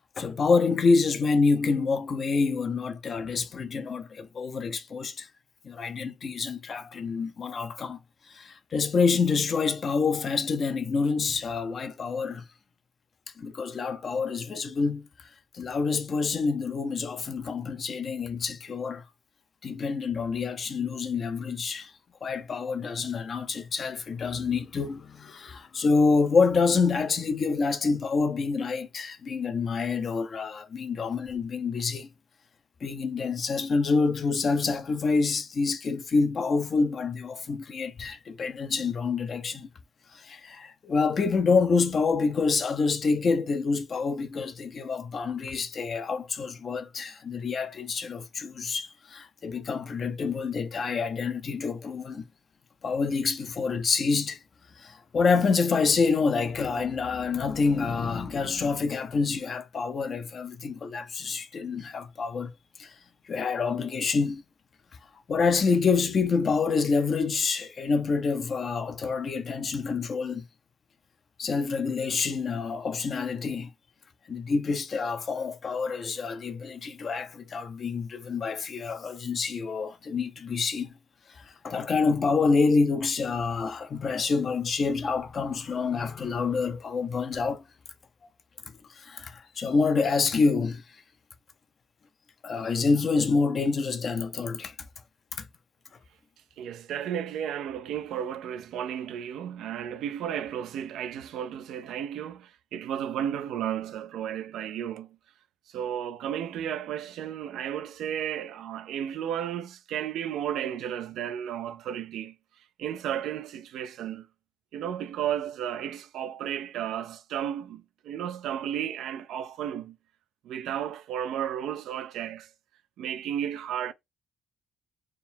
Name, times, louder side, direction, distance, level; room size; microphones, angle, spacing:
voice 1, 0.2-5.3 5.6-8.0 8.3-12.4 13.4-15.3 15.5-19.0 19.6-21.9 22.2-32.1 32.8-39.7 40.1-52.2 52.8-54.4 54.8-62.5 62.8-62.9 63.3-64.4 65.3-70.4 71.4-73.7 74.3-80.9 81.3-87.6 89.0-90.8 92.4-94.7 95.4-95.5, left 4 dB, 50° left, 0.6 m, -27 dB
voice 2, 96.6-105.2 105.7-112.4 112.8-114.3 114.7-120.0 120.4-122.5 123.0-123.9, right 9 dB, 80° right, 0.4 m, -33 dB
3.6 x 2.1 x 4.2 m
supercardioid pair, 70°, 0 cm